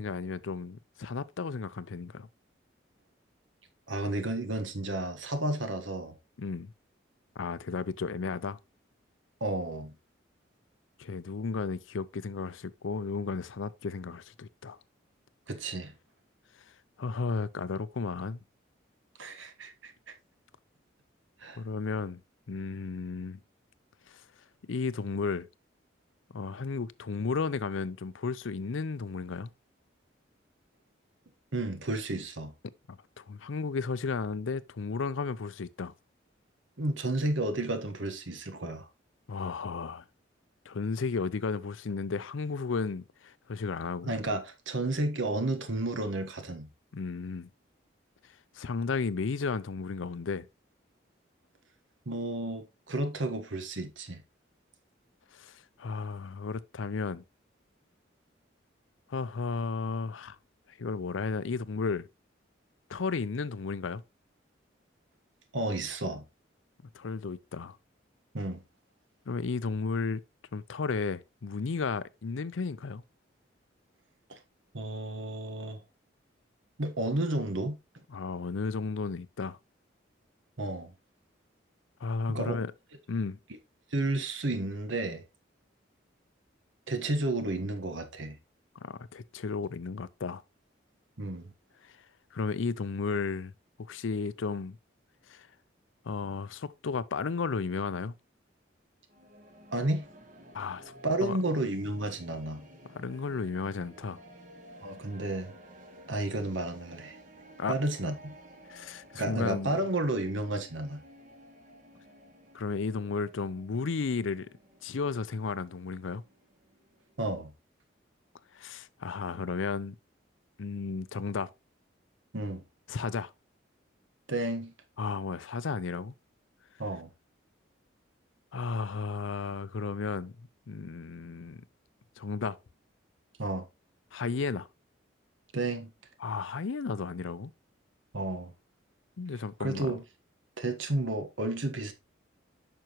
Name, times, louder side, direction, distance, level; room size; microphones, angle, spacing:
voice 1, 0.0-2.3 6.4-6.7 7.4-8.6 11.0-14.8 17.0-18.4 21.6-22.2 22.5-23.4 24.1-24.2 24.7-25.5 26.3-29.5 32.9-35.9 39.3-40.0 40.7-44.2 46.9-47.5 48.5-50.5 55.3-57.2 59.1-60.4 60.7-62.1 62.9-64.0 66.9-67.8 69.3-70.2 70.5-73.0 78.1-79.6 82.0-82.7 83.1-83.4 88.8-90.4 91.8-91.9 92.3-93.5 93.9-94.8 95.3-95.5 96.0-98.1 100.5-100.9 101.2-101.4 102.9-104.2 107.6-107.7 108.7-109.8 112.5-114.5 114.8-116.2 118.5-119.9 120.6-121.5 122.9-123.3 125.0-126.1 128.5-131.6 132.2-132.6 134.1-134.7 136.2-137.5 139.2-140.0, left 4 dB, 85° left, 0.5 m, -33 dB
voice 2, 3.9-6.1 9.4-9.9 15.5-15.9 19.2-20.1 21.4-21.6 31.5-32.5 36.8-38.9 44.0-46.7 52.1-54.2 65.5-66.2 68.3-68.6 74.3-74.4 74.7-75.8 76.8-77.8 80.6-80.9 82.3-82.5 83.9-85.2 86.9-88.4 91.2-91.5 99.7-100.1 101.0-102.6 104.8-105.5 106.1-107.2 107.7-108.4 109.1-111.0 117.2-117.5 122.3-122.6 124.3-124.7 126.8-127.1 133.4-133.6 135.5-135.9 138.1-138.5 139.6-140.0 140.6-141.9, right 2 dB, 85° right, 1.4 m, -32 dB
sound 1, 99.1-117.3, equal, 40° right, 1.5 m, -54 dB
9.1 x 6.1 x 3.0 m
head